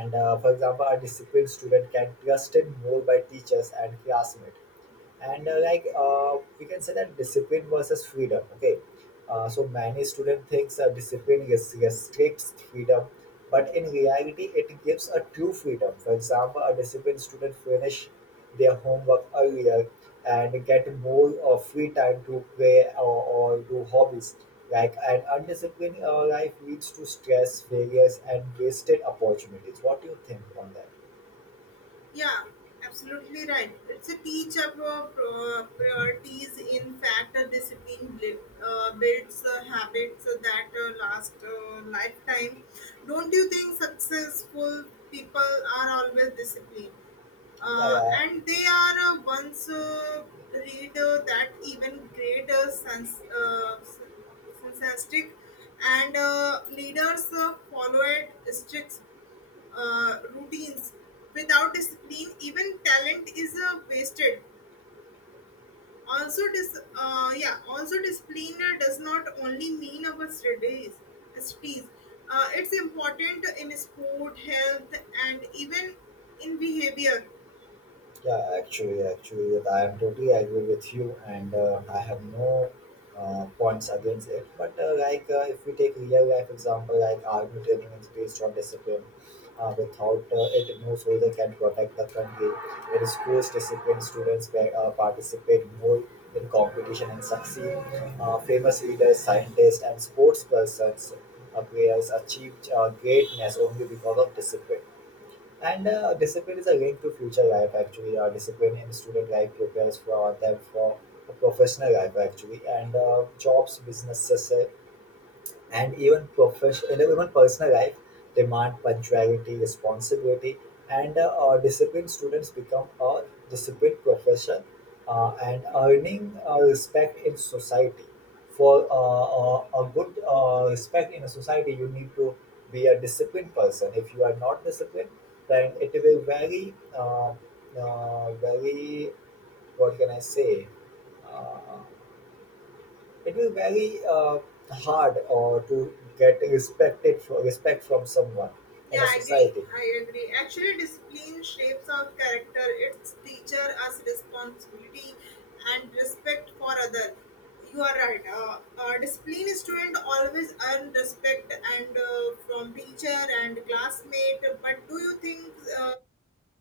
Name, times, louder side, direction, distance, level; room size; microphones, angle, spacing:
voice 1, 0.0-4.3 5.2-6.4 6.7-8.8 9.3-10.9 11.3-12.3 12.7-13.0 13.5-17.1 17.4-18.0 18.6-19.8 20.2-24.2 24.7-26.8 27.1-29.4 29.8-30.1 30.6-30.7 47.8-48.2 78.2-82.7 83.1-87.9 88.2-89.0 89.6-91.9 92.1-95.1 95.5-96.0 96.3-100.9 101.5-104.8 105.6-110.9 111.4-114.7 115.7-117.9 118.4-120.5 120.9-123.2 123.5-124.6 125.1-127.9 128.6-132.3 132.7-135.0 135.5-137.3 137.8-139.1 139.8-140.6 141.3-141.8 143.3-144.4 144.7-145.9 146.2-148.5 148.9-149.5, left 1 dB, 15° right, 0.9 m, -24 dB
voice 2, 32.1-32.5 32.8-46.9 47.6-50.2 50.5-53.8 54.6-55.3 55.8-58.8 59.7-60.8 61.3-64.4 66.1-70.9 71.4-71.8 72.3-75.9 76.4-77.2 148.9-152.9 153.2-154.5 154.9-155.1 155.6-157.1 157.7-165.9, left 2 dB, 75° left, 1.5 m, -28 dB
3.8 x 2.7 x 2.8 m
head